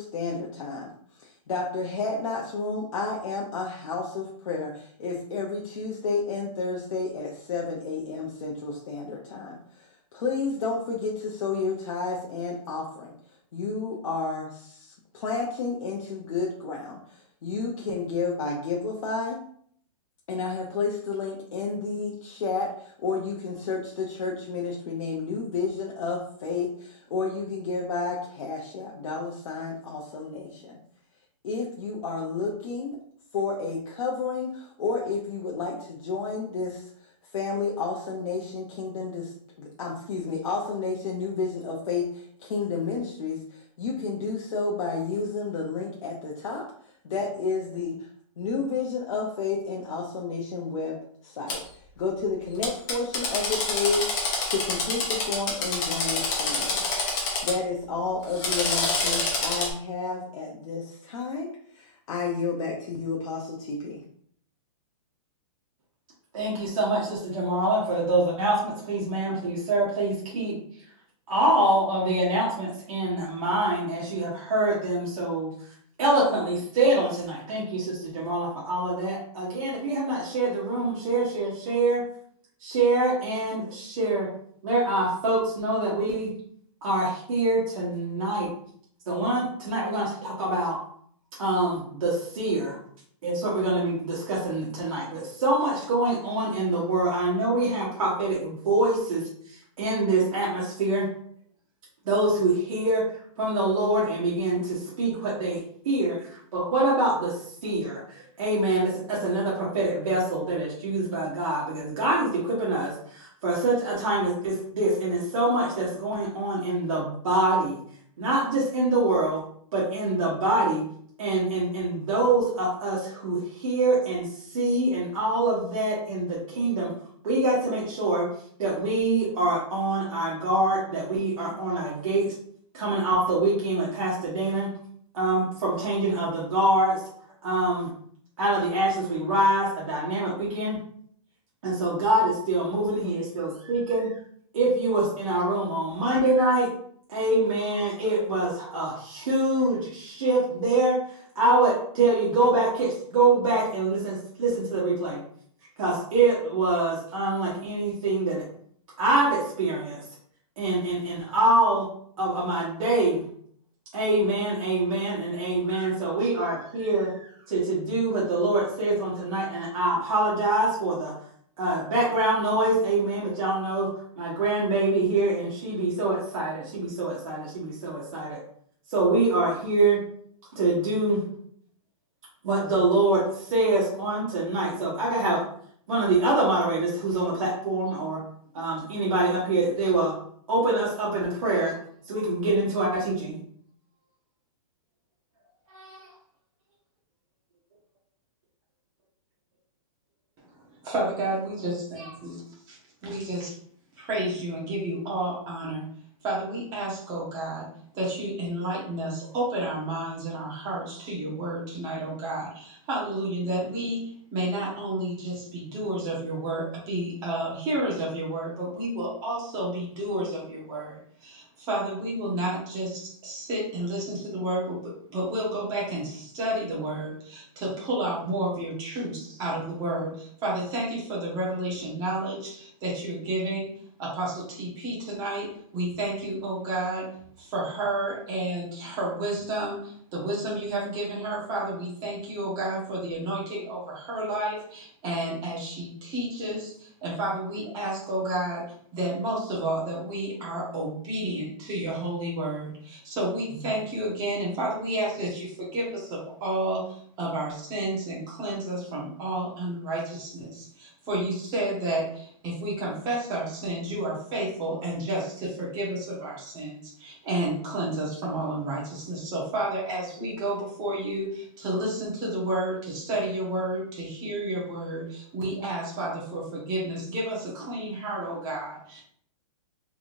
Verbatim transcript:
Standard Time. Doctor Hadnot's Room, I Am a House of Prayer, is every Tuesday and Thursday at seven A M Central Standard Time. Please don't forget to sow your tithes and offering. You are planting into good ground. You can give by Givelify, and I have placed the link in the chat, or you can search the church ministry name New Vision of Faith, or you can give by Cash App, dollar sign Awesome Nation. If you are looking for a covering, or if you would like to join this family, Awesome Nation Kingdom, this, excuse me, Awesome Nation New Vision of Faith Kingdom Ministries, you can do so by using the link at the top. That is the New Vision of Faith and Awesome Nation website. Go to the connect portion of the page to complete the form and join the family. That is all of the announcements I have at this time. I yield back to you, Apostle T P. Thank you so much, Sister Jamarla, for those announcements. Please, ma'am, please, sir, please keep all of the announcements in mind as you have heard them so eloquently said on tonight. Thank you, Sister Jamarla, for all of that. Again, if you have not shared the room, share, share, share, share, and share. Let our folks know that we are here tonight. So one tonight we're going to talk about um, the seer. It's what we're going to be discussing tonight. With so much going on in the world, I know we have prophetic voices in this atmosphere. Those who hear from the Lord and begin to speak what they hear. But what about the seer? Amen. That's, that's another prophetic vessel that is used by God, because God is equipping us for such a time as this, this. And there's so much that's going on in the body, not just in the world, but in the body. And, and, and those of us who hear and see and all of that in the kingdom, we got to make sure that we are on our guard, that we are on our gates, coming off the weekend with Pastor Dana, um, from changing of the guards. Um, out of the ashes we rise, a dynamic weekend. And so God is still moving. He is still speaking. If you was in our room on Monday night, amen, it was a huge shift there. I would tell you, go back, go back and listen, listen to the replay, because it was unlike anything that I've experienced in, in, in all of, of my day. Amen, amen, and amen. So we are here to, to do what the Lord says on tonight, and I apologize for the uh, background noise, amen, but y'all know my grandbaby here, and she be so excited, she be so excited, she be so excited. So we are here to do what the Lord says on tonight. So if I could have one of the other moderators who's on the platform, or um, anybody up here, they will open us up in prayer so we can get into our teaching. Father God, we just thank you. We just praise you and give you all honor. Father, we ask, oh God, that you enlighten us, open our minds and our hearts to your word tonight, oh God. Hallelujah, that we may not only just be doers of your word, be uh, hearers of your word, but we will also be doers of your word. Father, we will not just sit and listen to the word, but, but we'll go back and study the word to pull out more of your truths out of the word. Father, thank you for the revelation knowledge that you're giving Apostle T P tonight. We thank you, oh God, for her and her wisdom, the wisdom you have given her. Father, we thank you, oh God, for the anointing over her life and as she teaches. And Father, we ask, oh God, that most of all, that we are obedient to your holy word. So we thank you again. And Father, we ask that you forgive us of all of our sins and cleanse us from all unrighteousness. For you said that if we confess our sins, you are faithful and just to forgive us of our sins and cleanse us from all unrighteousness. So Father, as we go before you to listen to the word, to study your word, to hear your word, we ask, Father, for forgiveness. Give us a clean heart, oh God.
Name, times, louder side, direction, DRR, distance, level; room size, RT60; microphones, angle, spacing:
voice 1, 0.0-13.1 13.5-19.4 20.3-30.8 31.4-33.0 33.3-46.7 47.0-48.1 48.4-56.9 57.4-64.0, left 4 dB, 70° left, -1 dB, 0.7 m, -31 dB
Drill, 51.5-51.6 52.6-57.5 58.2-59.7, left 3 dB, 35° left, 0.8 m, -27 dB
voice 2, 66.3-70.6 71.3-75.5 76.0-82.0 82.6-84.3 84.6-86.3 86.8-88.5 89.1-90.8 91.4-92.8 93.2-101.1 102.0-103.0 103.4-105.6 105.8-117.8 118.2-119.4 119.7-120.8 121.2-126.9 127.2-128.3 128.6-132.3 132.7-134.7 135.1-137.0 137.4-137.9 138.4-140.8 141.6-144.2 144.5-146.7 147.1-155.2 155.8-158.4 159.0-160.0 160.6-161.9 162.2-163.3 163.9-171.1 171.6-173.9 174.1-178.4 178.9-180.0 180.5-181.2 182.4-185.4 185.9-188.2 188.5-190.1 190.5-191.7 192.1-193.4 195.7-196.1 202.0-202.1, right 2 dB, 70° right, -6 dB, 1.4 m, -25 dB
voice 3, 200.8-202.4 202.7-203.5 204.0-205.9 206.2-207.7 207.9-233.7 234.0-237.1 237.4-248.6 248.9-279.0, right 1 dB, 20° right, -4 dB, 1.3 m, -31 dB
3.5 x 3.5 x 2.6 m, 0.62 s
hypercardioid pair, 165°, 18 cm